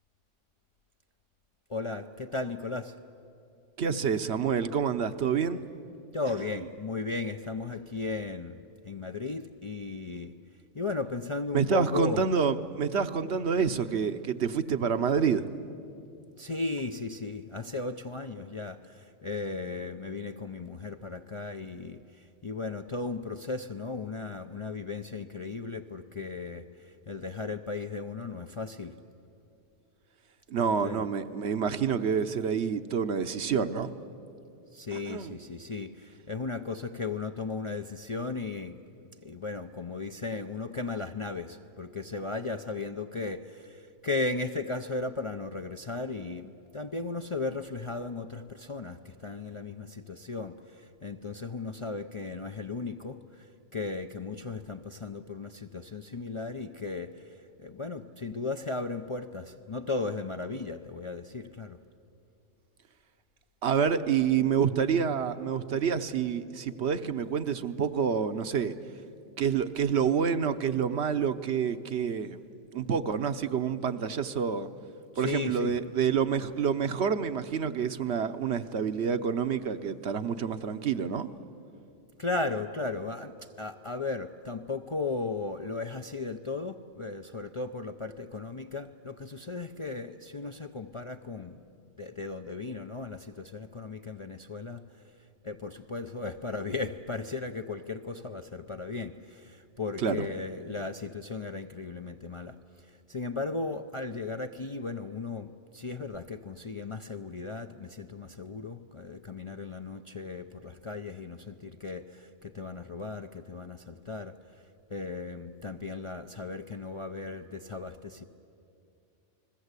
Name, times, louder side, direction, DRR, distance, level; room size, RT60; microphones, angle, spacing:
voice 1, 1.7-3.0 6.1-10.4 10.7-12.2 16.4-29.0 30.8-31.1 34.7-38.8 39.2-61.8 75.1-75.8 82.2-91.6 92.0-94.9 95.4-114.6 114.9-118.2, left 3 dB, 35° left, 5 dB, 0.5 m, -36 dB
voice 2, 3.8-5.7 11.5-15.5 30.5-33.9 34.9-35.4 63.6-68.7 69.4-72.4 72.7-74.7 75.2-81.3 100.0-100.3, right 6 dB, 65° right, 10 dB, 1.1 m, -28 dB
30.0 x 21.0 x 8.2 m, 2.6 s
omnidirectional pair, 1.2 m